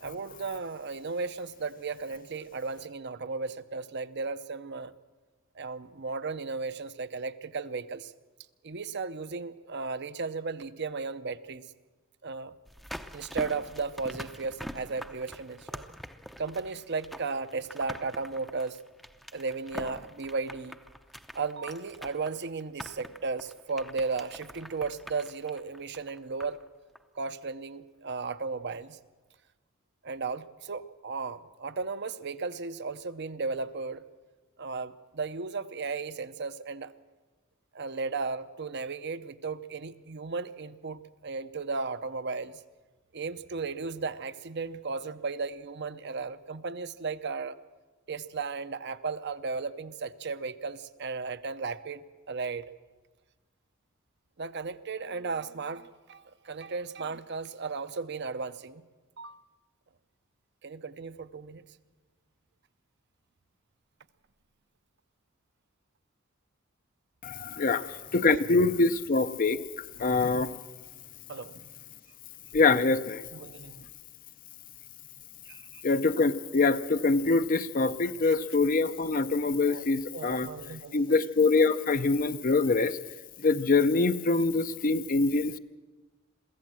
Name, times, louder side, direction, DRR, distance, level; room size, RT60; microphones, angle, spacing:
voice 1, 0.0-4.9 5.5-8.1 8.6-11.7 12.2-12.5 13.1-15.9 16.4-18.8 19.3-20.8 21.3-26.6 27.1-29.0 30.0-34.0 34.6-36.9 37.7-42.6 43.1-47.6 48.1-52.7 54.4-58.8 59.2-59.4 60.6-61.6 71.3-71.6 73.3-73.9 75.4-75.8 78.2-78.4 79.6-79.8 80.1-81.1, right 4 dB, 55° right, 11 dB, 0.7 m, -35 dB
sound 1, 12.7-26.7 27.0-27.1, equal, ahead, 0.6 m, -44 dB
voice 2, 67.2-70.5 72.5-73.3 75.8-80.5 80.9-83.0 83.4-85.6, left 3 dB, 40° left, 12 dB, 0.6 m, -25 dB
23.0 x 15.5 x 7.6 m, 1.3 s
head